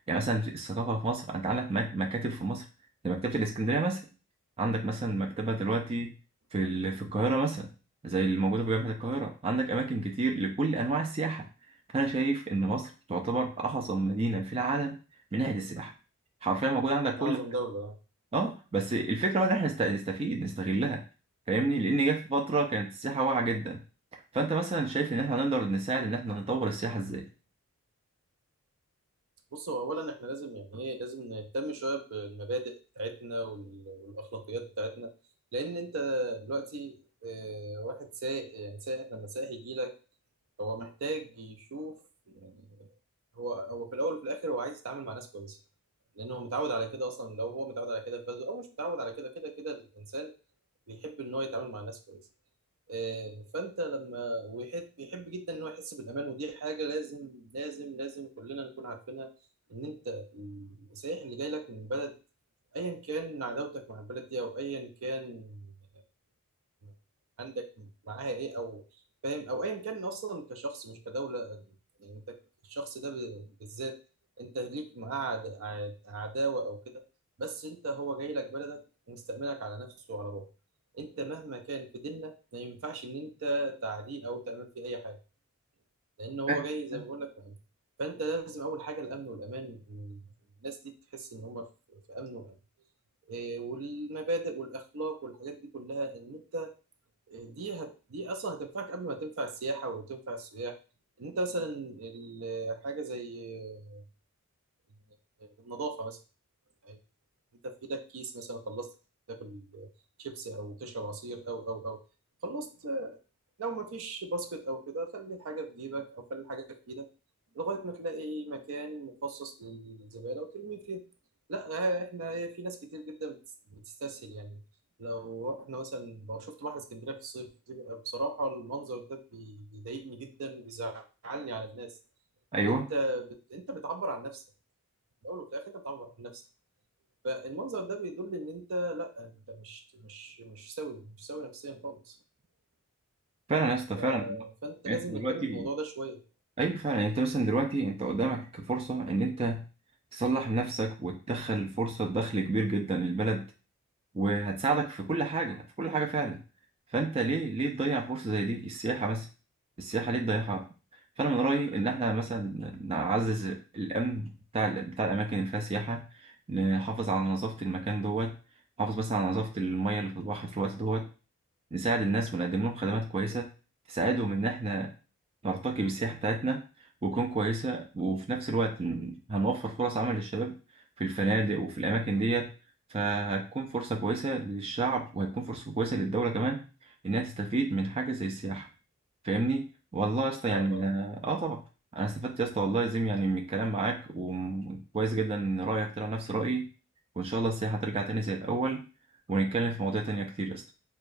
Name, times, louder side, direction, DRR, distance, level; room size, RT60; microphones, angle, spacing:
voice 1, 0.1-2.7 3.0-4.0 4.6-6.1 6.5-7.7 8.0-11.5 11.9-15.0 15.3-15.9 16.4-17.4 18.3-21.0 21.5-23.8 24.3-27.3 86.5-86.6 86.9-87.0 132.5-132.9 143.5-144.4 144.9-145.6 146.6-149.6 150.1-153.4 154.1-156.4 156.9-159.3 159.8-160.6 161.2-168.3 168.8-171.1 171.7-173.5 173.9-174.9 175.4-176.6 177.0-180.5 181.0-182.5 182.9-186.7 187.0-188.7 189.2-189.6 189.9-191.6 191.9-196.7 197.2-198.8 199.3-200.6, right 3 dB, 25° right, 3 dB, 0.4 m, -29 dB
voice 2, 17.2-18.0 29.5-35.1 35.5-40.0 40.6-41.9 42.3-42.9 43.4-45.6 46.2-50.3 50.9-52.2 52.9-59.3 59.7-62.2 62.7-65.7 66.8-66.9 67.4-68.8 69.2-71.6 72.0-72.4 72.7-74.0 74.4-77.0 77.4-80.5 80.9-85.2 86.2-87.6 88.0-90.3 90.6-92.5 93.3-96.7 97.3-100.8 101.2-104.0 105.4-106.2 106.8-107.0 107.6-108.9 109.3-109.9 110.2-112.0 112.4-113.2 113.6-117.1 117.5-121.0 121.5-123.4 123.7-124.6 125.0-131.9 132.7-134.4 135.2-136.4 137.2-142.2 144.0-146.2 190.5-190.9, right 2 dB, 70° right, 7 dB, 0.6 m, -36 dB
6.5 x 2.3 x 2.5 m, 0.33 s
head